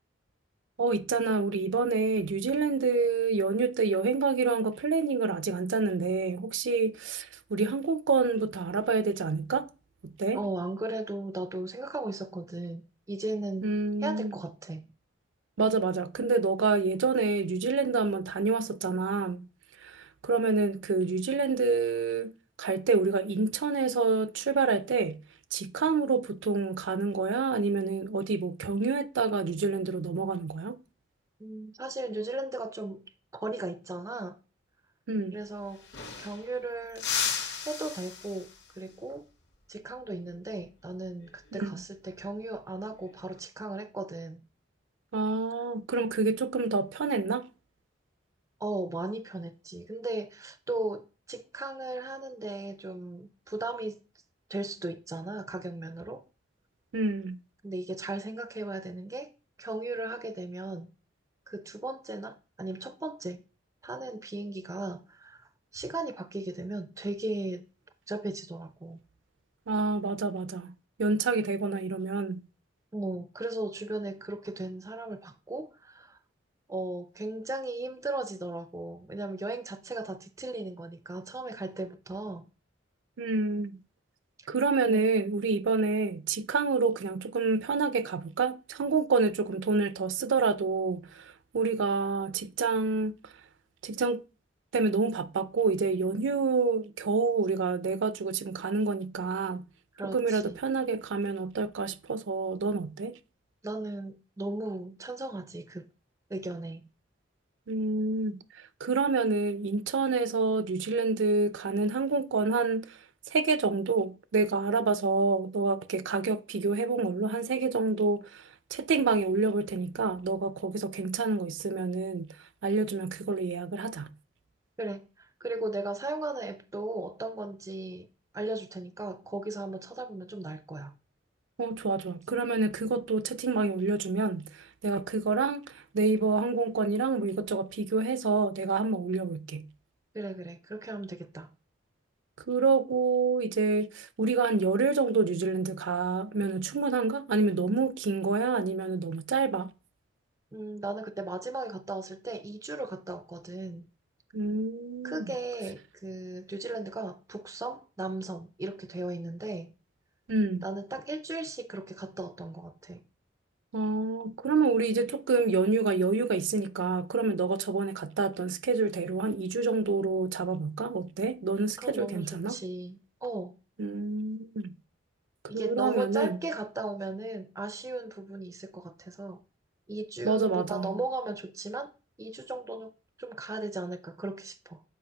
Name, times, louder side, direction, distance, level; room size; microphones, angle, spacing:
voice 1, 0.8-9.7 10.0-10.4 13.6-14.3 15.6-19.5 19.8-22.3 22.6-25.2 25.5-30.8 35.1-35.3 41.5-41.7 45.1-47.5 56.9-57.4 69.7-70.7 71.0-72.4 83.2-83.8 84.5-93.1 93.8-94.2 94.7-99.6 100.1-103.2 107.7-113.0 113.3-118.4 118.7-122.3 122.6-124.1 131.6-139.6 142.5-149.7 154.3-155.3 160.3-160.7 163.7-172.6 173.8-174.7 175.5-176.4 180.2-181.0, right 4 dB, 75° right, 0.5 m, -28 dB
voice 2, 10.3-12.8 13.1-13.7 14.0-14.8 31.4-33.0 33.3-34.4 35.3-35.9 36.2-37.1 37.7-39.3 39.7-44.4 48.6-54.0 54.5-56.2 57.6-59.3 59.6-60.9 61.5-63.4 63.8-67.6 68.1-69.0 72.9-76.2 76.7-82.5 84.4-84.5 84.9-85.0 99.9-100.6 103.6-105.9 106.3-106.9 124.8-128.1 128.3-130.9 140.1-141.5 150.5-153.9 155.0-159.7 160.6-163.0 171.8-173.6 175.5-179.4 179.9-181.9 182.2-182.9 183.2-184.8, right 2 dB, 15° right, 0.4 m, -36 dB
sound 1, 35.3-35.4 35.6-36.6 37.0-38.7 41.2-41.5 42.9-43.4, left 6 dB, 60° left, 1.3 m, -34 dB
7.8 x 4.7 x 2.8 m
head